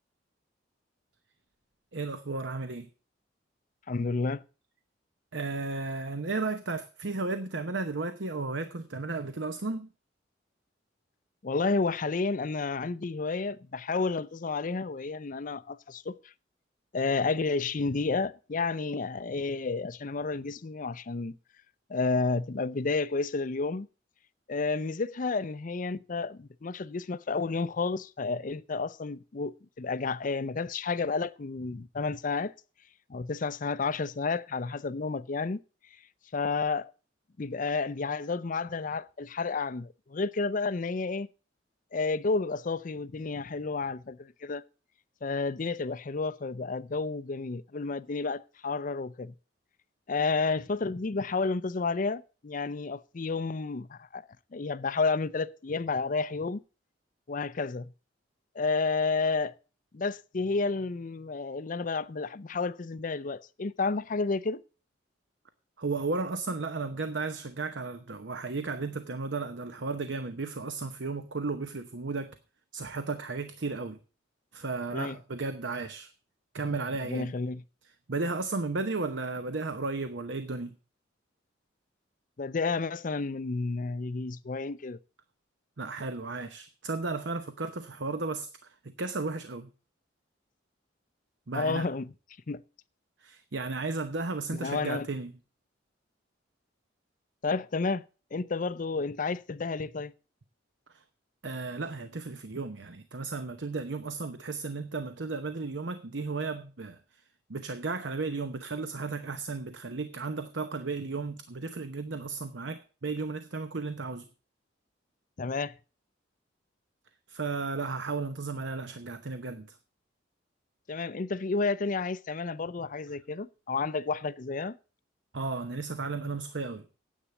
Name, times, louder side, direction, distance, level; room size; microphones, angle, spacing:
voice 1, 1.9-2.9 5.3-9.9 65.8-72.4 72.7-74.0 74.5-76.1 76.5-77.3 78.1-80.7 85.8-89.7 91.5-91.9 93.2-95.3 100.9-101.0 101.4-107.2 107.5-114.3 117.3-119.8 125.3-127.0, right 3 dB, 70° right, 0.9 m, -34 dB
voice 2, 3.9-4.4 11.4-16.2 16.9-21.4 21.9-23.9 24.5-32.5 33.1-35.6 36.3-36.9 37.4-41.3 41.9-44.6 45.2-49.3 50.1-54.3 54.5-56.6 57.3-57.9 58.6-59.5 59.9-64.6 74.9-75.2 77.1-77.6 82.4-85.0 91.5-92.1 92.5-92.6 94.5-95.1 97.4-98.0 98.3-100.1 115.4-115.7 120.9-124.8, left 4 dB, 45° left, 0.5 m, -31 dB
10.0 x 8.2 x 7.0 m
head